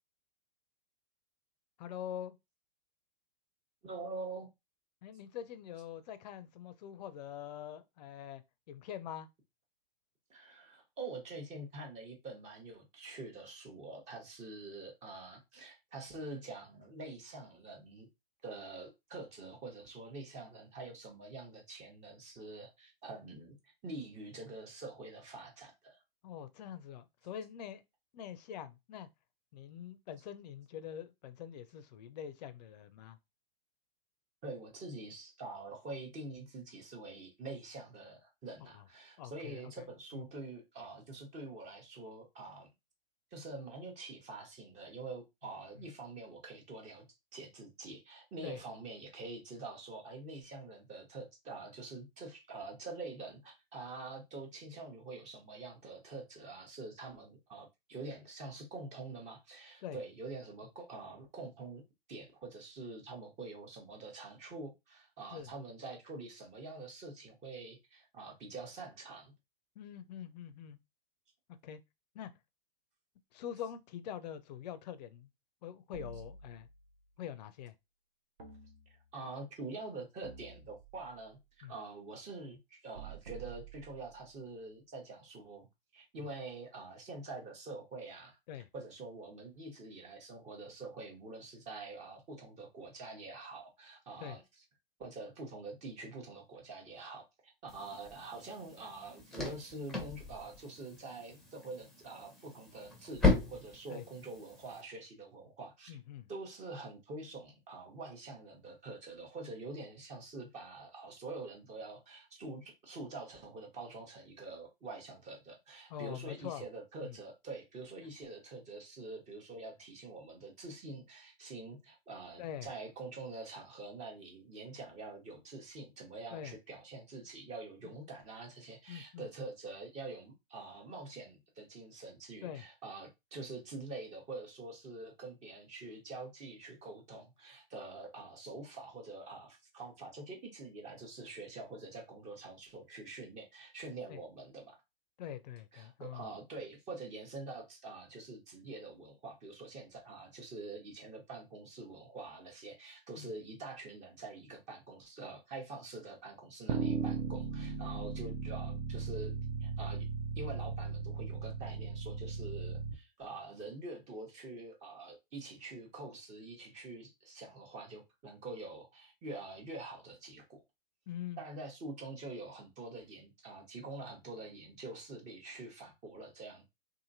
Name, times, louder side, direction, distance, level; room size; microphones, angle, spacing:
voice 1, 1.8-2.4 5.0-9.3 26.2-27.8 28.1-29.1 29.5-33.2 38.6-38.8 39.2-39.9 40.1-40.2 45.8-45.9 48.4-48.6 59.8-60.0 65.3-65.5 69.8-70.8 71.6-71.8 72.1-72.3 73.3-75.3 75.6-76.7 77.2-77.7 81.6-81.7 88.5-88.7 94.2-94.4 103.9-104.1 105.9-106.3 115.9-116.7 117.0-117.2 122.4-122.7 126.3-126.5 127.8-128.0 128.9-129.3 132.4-132.6 144.1-144.2 145.2-146.3 153.2-153.3 171.1-171.4, left 10 dB, 45° left, 0.5 m, -44 dB
voice 2, 3.8-4.5 10.3-18.1 18.4-26.0 34.4-42.7 43.3-47.1 47.3-61.8 62.1-69.3 79.1-85.7 85.9-88.4 88.7-94.4 95.0-106.0 106.3-144.8 145.7-159.3 159.6-160.1 160.4-170.6 171.4-176.7, right 3 dB, 25° right, 0.9 m, -46 dB
sound 1, 75.9-77.0 78.4-79.4 80.2-81.3 82.9-84.4, right 5 dB, 70° right, 0.9 m, -51 dB
Car Open Close, 97.7-104.8, left 3 dB, ahead, 0.7 m, -36 dB
sound 2, 156.7-162.9, right 5 dB, 45° right, 0.6 m, -37 dB
2.7 x 2.6 x 2.6 m
hypercardioid pair, 120°, 29 cm